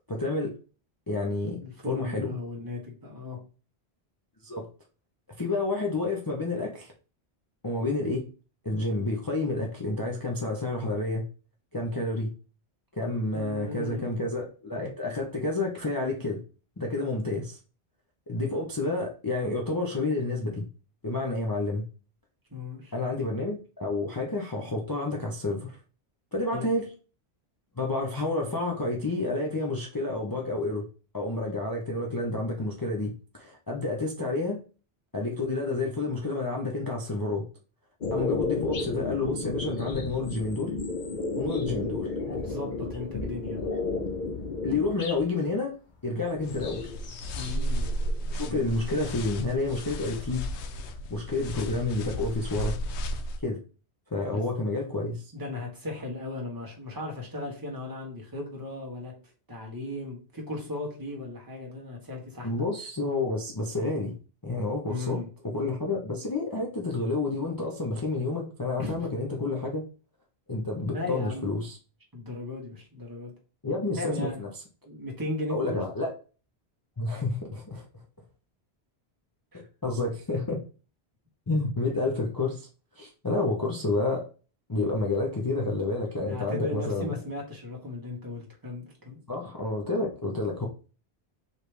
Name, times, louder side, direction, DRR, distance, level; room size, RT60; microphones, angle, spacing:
voice 1, 0.1-0.5 1.1-1.6 1.9-2.4 4.4-4.7 5.4-6.9 7.6-8.3 8.6-11.2 11.7-12.3 12.9-16.4 16.8-17.6 18.3-20.6 21.0-21.8 22.9-25.8 26.3-26.9 27.8-30.8 31.1-34.6 35.1-37.4 38.1-40.7 41.4-42.1 44.6-45.7 46.0-46.9 48.3-50.5 50.8-52.8 53.4-53.6 54.1-55.3 62.4-64.1 64.4-69.8 70.5-71.8 73.6-74.5 75.5-76.1 77.0-77.9 79.5-80.6 81.5-82.7 83.0-84.2 84.7-87.1 89.3-90.7, left 2 dB, 25° left, -1 dB, 0.6 m, -29 dB
voice 2, 1.6-3.4 13.3-14.2 22.5-22.9 26.5-26.7 42.2-43.7 47.3-47.9 48.4-48.7 54.3-54.4 55.3-62.6 64.9-65.3 68.8-69.1 70.9-71.5 72.1-73.3 74.0-74.4 74.8-75.8 79.5-79.6 86.2-89.2, left 2 dB, 20° right, -1 dB, 1.3 m, -36 dB
sound 1, 38.0-45.2 46.2-47.6 47.8-48.8, left 3 dB, 50° left, 0.8 m, -33 dB
sound 2, 46.4-53.4, equal, 85° left, 0.9 m, -33 dB
4.7 x 3.2 x 3.3 m, 0.35 s
omnidirectional pair, 1.1 m